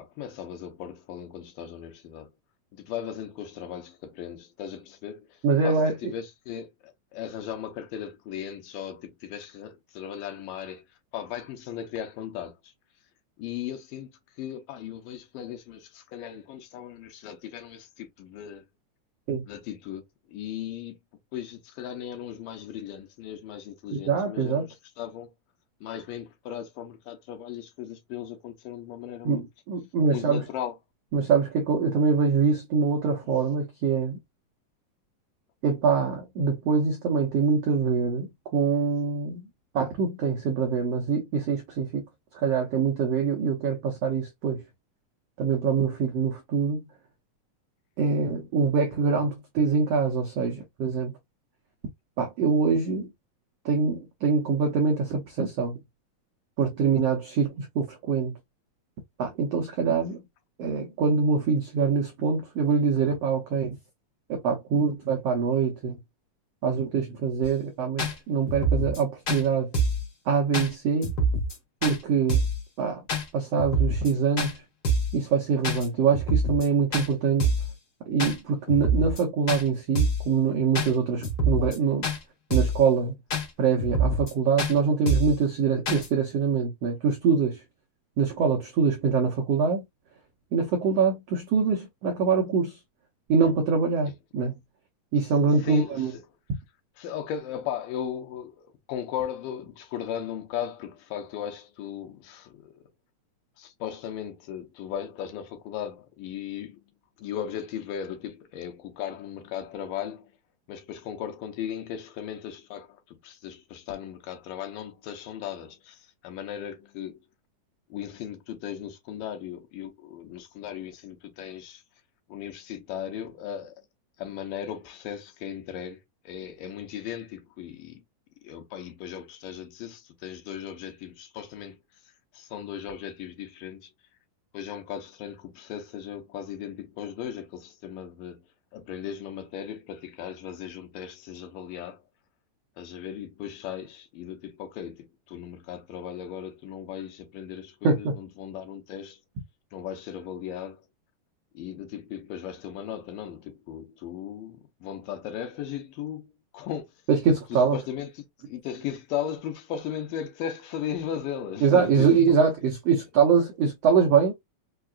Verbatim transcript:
Começa a fazer o portfólio enquanto estás na universidade. Tipo, vai fazendo com os trabalhos que te aprendes, estás a perceber? Mas Pá, eu se tu acho. tiveres que arranjar uma carteira de clientes ou tipo, tiveres que trabalhar numa área, pá, vai começando a criar contactos. E eu sinto que, pá, eu vejo colegas meus que se calhar enquanto estavam na universidade tiveram esse tipo de, Sim. de atitude e depois se calhar nem eram os mais brilhantes, nem os mais inteligentes, Exato, mas eram os exato. que estavam mais bem preparados para o mercado de trabalho e as coisas para eles aconteceram de uma maneira M- muito, m- Mas muito sabes, natural. mas sabes que é que eu, eu também vejo isso de uma outra forma, que é, epá, depois isso também tem muito a ver com, pá, tudo tem sempre a ver, mas i- isso em específico, se calhar tem muito a ver e eu, eu quero passar isso depois, também para o meu filho no futuro, é o background que tu tens em casa, ou seja, por exemplo, pá, eu hoje tenho, tenho completamente essa percepção por determinados círculos que eu frequento. Pá, então, se calhar, eh, quando o meu filho chegar nesse ponto, eu vou-lhe dizer: epá, ok, epá, curte, vai para a noite, faz o que tens de fazer, epá, mas não percas a oportunidade A, B e C, porque, pá, passados os X anos, isso vai ser relevante. Eu acho que isso também é muito importante, e porque na, na faculdade em si, como no- em muitas outras, no re- no- na escola prévia à faculdade, nós não temos muito esse, dire- esse direcionamento, né? Tu estudas, na escola tu estudas para entrar na faculdade, e na faculdade tu estudas para acabar o curso, e não para trabalhar, né? Isso é um grande Sim, problema. se- se- ok, epá, eu concordo discordando um bocado, porque de facto eu acho que tu se- supostamente tu vais, estás na faculdade e, e o objetivo é do tipo é colocar no mercado de trabalho, mas depois concordo contigo em que as ferramentas de facto que tu precisas para estar no mercado de trabalho não te são dadas. A maneira que o ensino que tu tens no secundário e o, no secundário e o ensino que tu tens universitário, a, a maneira, o processo que é entregue é, é muito idêntico e, e, opa, e depois é o que tu estás a dizer, se tu tens dois objetivos, supostamente são dois objetivos diferentes, depois é um bocado estranho que o processo seja quase idêntico para os dois, aquele sistema de aprenderes uma matéria, praticares, fazeres um teste, seja avaliado, estás a ver, e depois sais e do tipo, ok, tipo, tu no mercado de trabalho agora tu não vais aprender as coisas, não te vão dar um teste, não vais ser avaliado e do tipo, e depois vais ter uma nota, não, do tipo, tu vão-te dar tarefas e tu com Tens que tu executá-las. supostamente e tens que executá-las porque supostamente tu é que disseste que sabias fazê-las. Exato, ex- exato, ex- executá-las, executá-las bem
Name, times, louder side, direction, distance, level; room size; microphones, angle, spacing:
voice 1, 0.0-2.3 2.7-10.8 11.1-12.7 13.4-14.1 14.4-18.7 19.5-20.0 20.3-21.0 21.3-25.3 25.8-29.4 30.1-30.8 95.4-96.2 97.0-98.6 98.9-102.8 103.6-106.8 107.2-110.3 110.7-117.2 117.9-121.8 122.3-123.7 124.2-128.0 128.4-133.9 134.5-138.4 138.7-142.0 142.8-149.2 149.7-150.8 151.5-156.9 157.5-162.1, left 9 dB, 80° left, 2.4 m, -37 dB
voice 2, 5.4-5.9 19.3-19.4 23.9-24.7 29.2-30.4 31.1-34.2 35.6-39.5 39.7-42.0 42.3-44.6 45.4-46.8 48.0-51.1 52.2-53.1 53.6-55.8 56.6-58.3 59.2-60.2 60.6-63.8 64.3-66.0 66.6-69.7 70.3-71.1 71.8-72.4 72.8-73.0 73.3-74.6 75.1-77.5 78.1-82.1 82.5-83.1 83.6-87.6 88.2-89.8 90.5-92.8 93.3-94.5 95.1-96.1 147.8-148.1 157.1-157.8 161.6-164.3, right 5 dB, 85° right, 1.4 m, -24 dB
sound 1, 67.4-67.5 68.0-68.1 68.5-69.0 69.3-69.4 69.7-70.0 70.5-70.7 71.0-71.5 71.8-72.0 72.3-72.6 73.1-73.2 73.6-74.1 74.4-74.5 74.8-75.2 75.6-75.9 76.1-76.7 76.9-77.1 77.4-77.7 78.2-78.3 78.7-79.2 79.5-79.6 79.9-80.3 80.7-80.9 81.2-81.8 82.0-82.2 82.5-82.8 83.3-83.4 83.8-84.3 84.6-84.7 85.1-85.4 85.9-86.1, right 1 dB, 55° left, 1.0 m, -25 dB
5.6 x 2.3 x 2.4 m
omnidirectional pair, 3.9 m